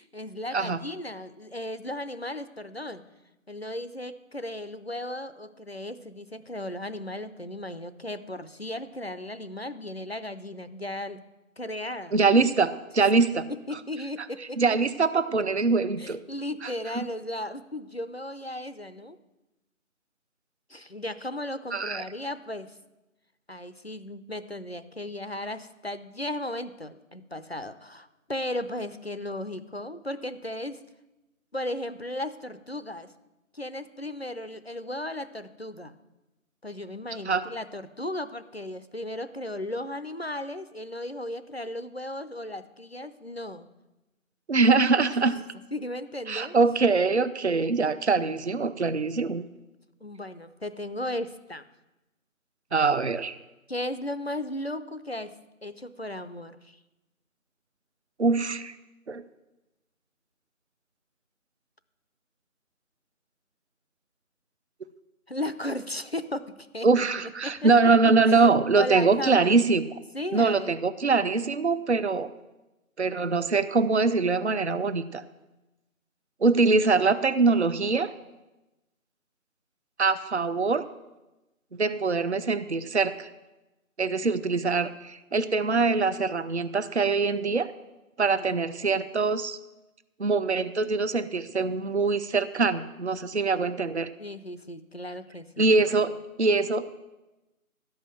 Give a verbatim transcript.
Es la Ajá. gallina, es los animales, perdón. Él no dice creé el huevo o creé esto, dice creó los animales. Entonces me imagino que por sí al crear el animal viene la gallina ya creada. Ya lista, ya lista. Ya lista para poner el huevito. Literal, o sea, yo me voy a esa, ¿no? Ya como lo comprobaría, pues ahí sí me tendría que viajar hasta ese momento, al pasado. Pero pues es que lógico, porque entonces, por ejemplo, las tortugas, ¿quién es primero, el, el huevo o la tortuga? Pues yo me imagino Ajá. que la tortuga, porque Dios primero creó los animales, Él no dijo voy a crear los huevos o las crías, no. ¿Sí me entiendes? Ok, ok, ya clarísimo, clarísimo. Bueno, te tengo esta. A ver. ¿Qué es lo más loco que has hecho por amor? Uf. La corché, ok. Uf. No, no, no, no, no. Lo tengo clarísimo. ¿Sí? No, lo tengo clarísimo, pero, pero no sé cómo decirlo de manera bonita. Utilizar la tecnología a favor de poderme sentir cerca. Es decir, utilizar el tema de las herramientas que hay hoy en día para tener ciertos momentos de uno sentirse muy cercano. No sé si me hago entender. Sí, sí, sí, claro que sí. Y eso, y eso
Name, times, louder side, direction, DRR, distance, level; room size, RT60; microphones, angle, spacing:
voice 1, 0.0-3.0 3.5-11.2 11.6-12.2 13.5-14.6 16.0-19.2 20.7-22.7 23.5-30.8 31.5-33.1 33.5-36.0 36.6-43.7 45.3-45.4 45.7-46.6 50.0-51.6 53.7-55.3 55.6-56.8 65.3-67.1 67.4-67.9 68.3-68.4 68.8-69.6 70.1-70.8 88.3-88.6 94.2-95.8, left 1 dB, 50° left, 12 dB, 0.5 m, -35 dB
voice 2, 12.1-13.4 14.6-16.2 21.7-22.0 37.3-37.4 44.5-45.3 46.3-49.4 52.7-53.4 58.2-58.7 59.1-59.2 66.8-69.8 70.3-72.3 73.0-75.2 76.4-78.1 80.0-80.9 81.7-83.3 84.0-87.7 88.2-89.6 90.2-94.1 95.6-96.9, right 4 dB, 55° right, 13 dB, 0.5 m, -23 dB
12.5 x 5.6 x 7.6 m, 1.0 s
figure-of-eight pair, 170°, 42 cm